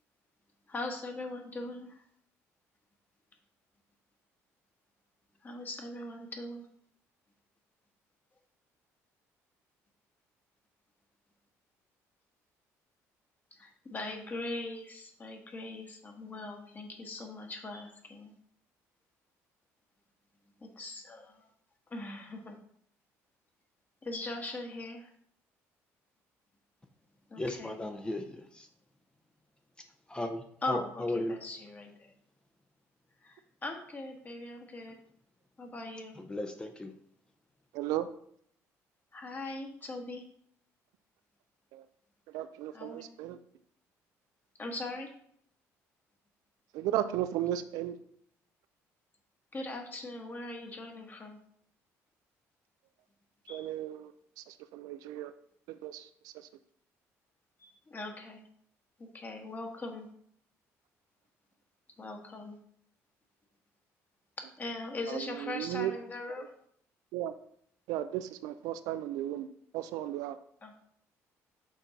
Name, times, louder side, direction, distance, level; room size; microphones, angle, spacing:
voice 1, 0.7-2.0 5.4-6.7 13.6-18.3 20.6-21.5 21.9-22.6 24.0-25.1 27.3-27.7 30.6-32.1 33.2-35.0 35.6-36.2 39.1-40.2 42.7-43.1 44.6-45.1 49.5-51.4 53.5-53.7 57.6-58.4 59.0-60.1 62.0-62.6 64.4-66.5 70.6-70.7, left 2 dB, 30° left, 1.3 m, -40 dB
voice 2, 27.4-28.7 30.1-31.4 36.2-36.9, left 1 dB, 15° left, 0.6 m, -36 dB
voice 3, 37.7-38.1 41.7-41.8 42.3-43.4 46.7-48.0 53.5-55.3 55.7-56.5 65.1-65.9 66.4-66.5 67.1-67.3 67.9-69.5 69.7-70.4, right 12 dB, 90° right, 0.4 m, -35 dB
6.3 x 3.9 x 4.1 m
cardioid pair, 95°, 6 cm